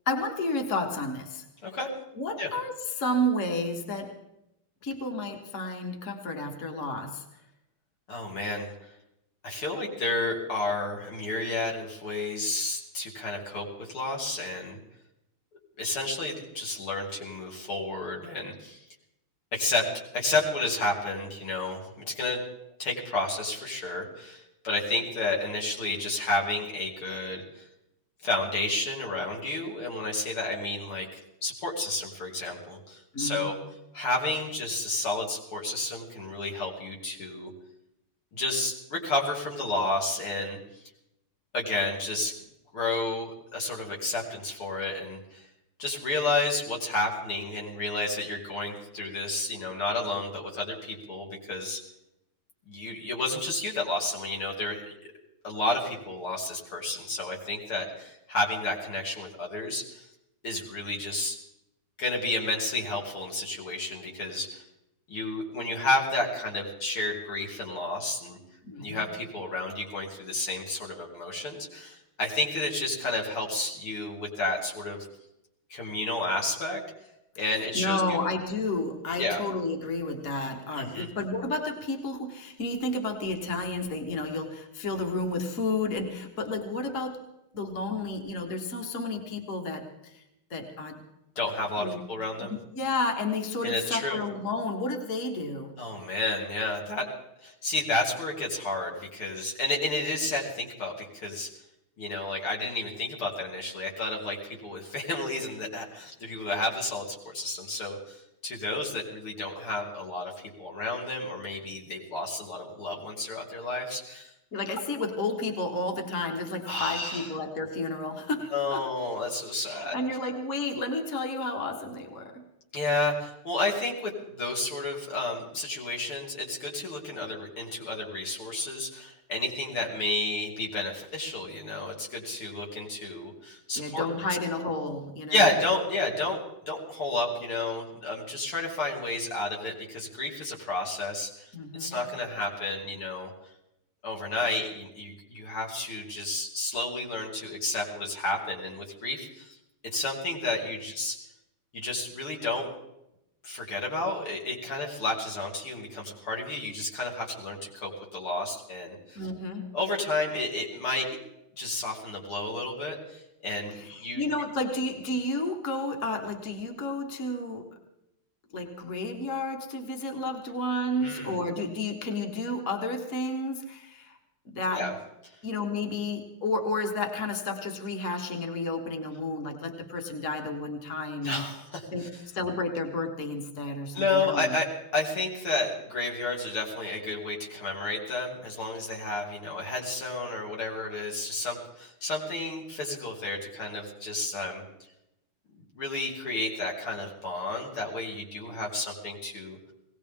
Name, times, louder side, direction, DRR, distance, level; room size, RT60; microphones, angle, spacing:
voice 1, 0.1-1.4 2.2-4.2 4.8-7.2 33.1-33.5 68.6-69.0 77.7-87.3 87.5-90.2 90.5-91.0 91.8-92.0 92.7-95.7 114.5-118.8 119.7-122.4 133.7-135.5 141.5-142.0 159.1-159.7 163.8-167.7 168.5-174.2 174.5-174.9 175.4-181.4 181.9-184.6, left 2 dB, 40° left, 3 dB, 1.6 m, -31 dB
voice 2, 8.1-8.9 9.4-14.8 15.8-18.8 19.5-19.9 20.1-22.4 22.8-27.7 28.2-33.6 33.9-37.5 38.3-40.6 41.5-42.3 42.7-45.5 45.8-51.8 52.7-54.8 55.4-60.1 60.4-61.4 62.0-64.6 65.1-68.4 68.8-75.0 75.7-76.8 77.4-78.2 79.2-79.4 80.7-81.1 91.4-92.5 93.6-94.2 95.8-97.1 97.4-101.5 102.0-114.3 116.7-117.3 118.5-120.0 122.7-134.1 135.3-141.5 141.8-143.3 144.0-149.6 149.8-151.2 151.7-152.7 153.4-159.3 159.7-161.0 161.6-164.2 171.0-171.4 174.7-174.9 181.2-182.1 183.9-184.7 184.9-194.6 195.8-199.7, left 2 dB, 80° left, -1 dB, 3.6 m, -31 dB
21.0 x 17.5 x 3.6 m, 0.86 s
omnidirectional pair, 2.4 m